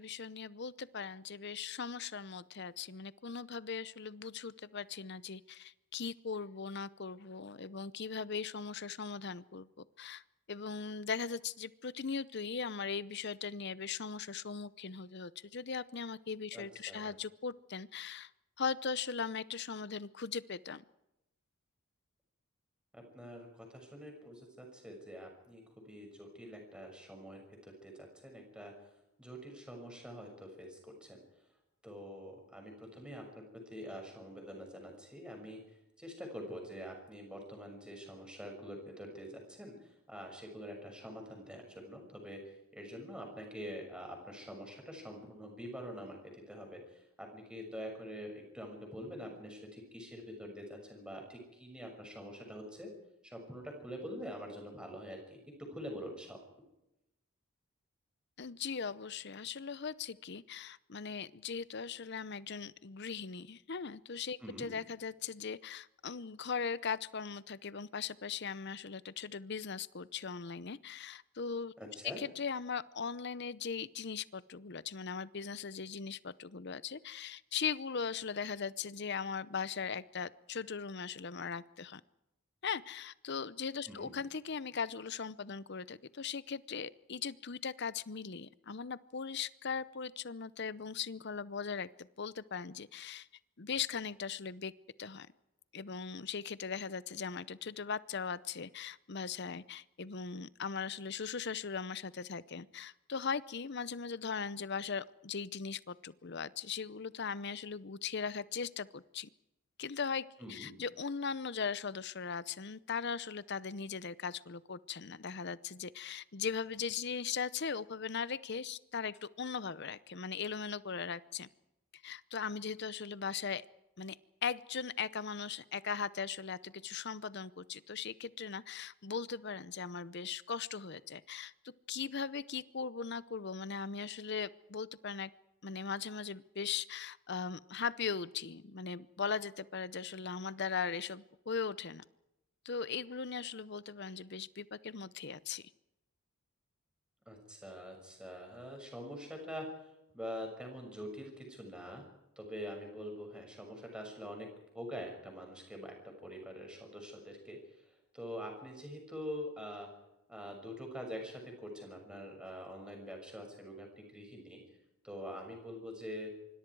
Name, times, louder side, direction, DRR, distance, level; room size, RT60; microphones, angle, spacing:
voice 1, 0.0-9.7 10.0-10.2 10.5-18.3 18.6-20.8 58.4-71.7 72.0-82.0 82.6-93.3 93.6-94.7 95.0-95.3 95.7-109.3 109.8-121.5 122.0-123.6 124.0-124.2 124.4-131.5 131.9-135.3 135.6-142.0 142.6-145.6, left 6 dB, 50° left, 17 dB, 0.7 m, -39 dB
voice 2, 16.5-17.1 22.9-28.7 29.2-31.2 31.8-35.6 36.0-52.9 53.2-55.4 55.7-56.4 64.4-64.7 72.0-72.2 83.9-84.1 110.4-110.7 147.3-149.7 150.1-152.0 152.4-154.5 154.7-157.6 158.1-159.9 160.3-164.6 165.0-166.3, equal, 5° right, 2 dB, 6.3 m, -45 dB
26.0 x 24.5 x 4.8 m, 0.90 s
head